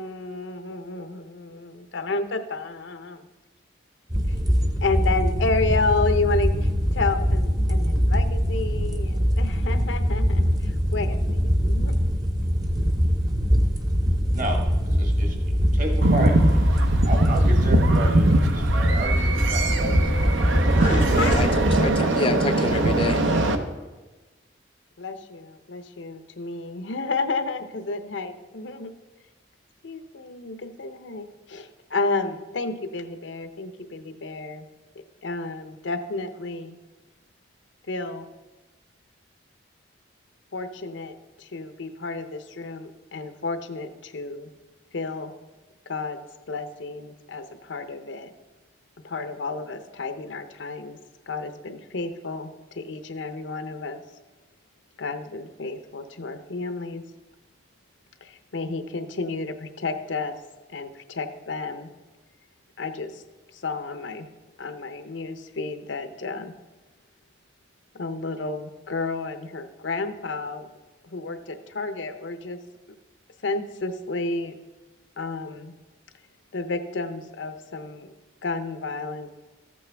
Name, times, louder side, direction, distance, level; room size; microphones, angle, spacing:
voice 1, 0.0-3.3 4.3-4.4 4.8-11.9 20.8-21.4 25.0-28.9 29.8-34.7 35.2-36.7 37.9-38.3 40.5-44.5 44.9-45.3 45.9-46.2 46.5-48.3 49.0-51.0 51.3-54.0 55.0-57.0 58.2-60.4 60.7-61.9 62.8-63.2 63.5-64.3 64.6-66.5 67.9-70.7 71.0-72.6 73.4-74.6 75.2-75.7 76.5-78.1 78.4-79.3, left 3 dB, 75° left, 0.7 m, -31 dB
sound 1, 4.1-21.9, equal, 20° right, 0.7 m, -22 dB
voice 2, 14.3-15.4 15.7-16.4 17.0-21.3, right 1 dB, 40° right, 1.2 m, -32 dB
sound 2, 16.0-23.6, right 2 dB, 80° right, 0.8 m, -22 dB
voice 3, 21.1-23.3, left 3 dB, 30° left, 0.4 m, -28 dB
14.0 x 8.4 x 3.4 m
head